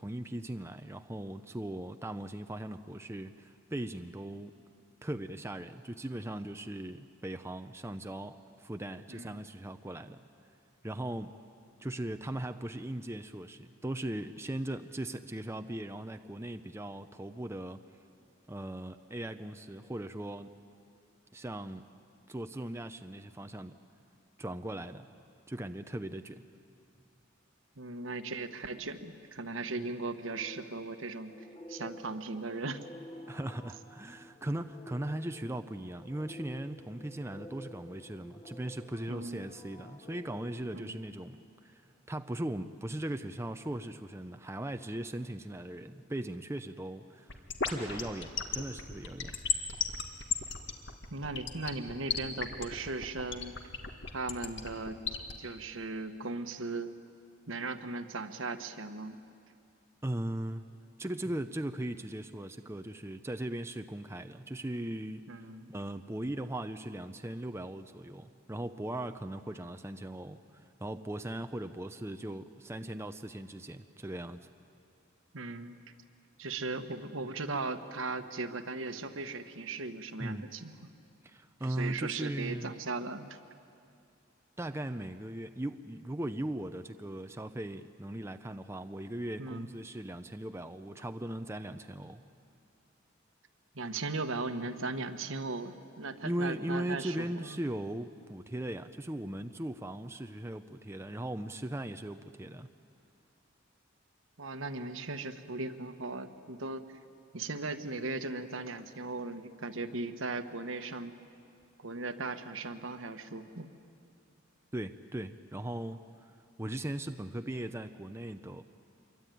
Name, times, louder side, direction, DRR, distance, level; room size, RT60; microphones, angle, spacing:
voice 1, 0.0-4.5 5.0-10.2 10.8-11.4 11.8-17.8 18.5-20.5 21.3-21.8 22.3-23.8 24.4-25.1 25.5-26.4 33.3-41.8 42.1-49.4 60.0-60.6 61.0-74.5 80.2-80.5 81.2-82.7 84.6-92.2 96.2-102.7 114.7-116.3 116.6-118.6, right 1 dB, 15° right, 8 dB, 0.6 m, -39 dB
voice 2, 9.1-9.4 27.8-31.3 31.7-32.8 39.1-39.5 40.7-41.0 51.1-53.5 54.1-55.0 55.4-56.9 57.5-59.2 65.3-65.7 75.3-75.8 76.4-80.7 81.6-83.4 89.4-89.7 93.7-97.6 104.4-107.0 107.3-111.1 111.8-113.7, right 3 dB, 70° right, 8 dB, 1.3 m, -38 dB
sound 1, 30.2-41.5, left 1 dB, 30° left, 1.6 m, -51 dB
sound 2, 47.3-55.3, left 6 dB, 60° left, 1.9 m, -33 dB
27.0 x 23.0 x 9.3 m, 2.5 s
head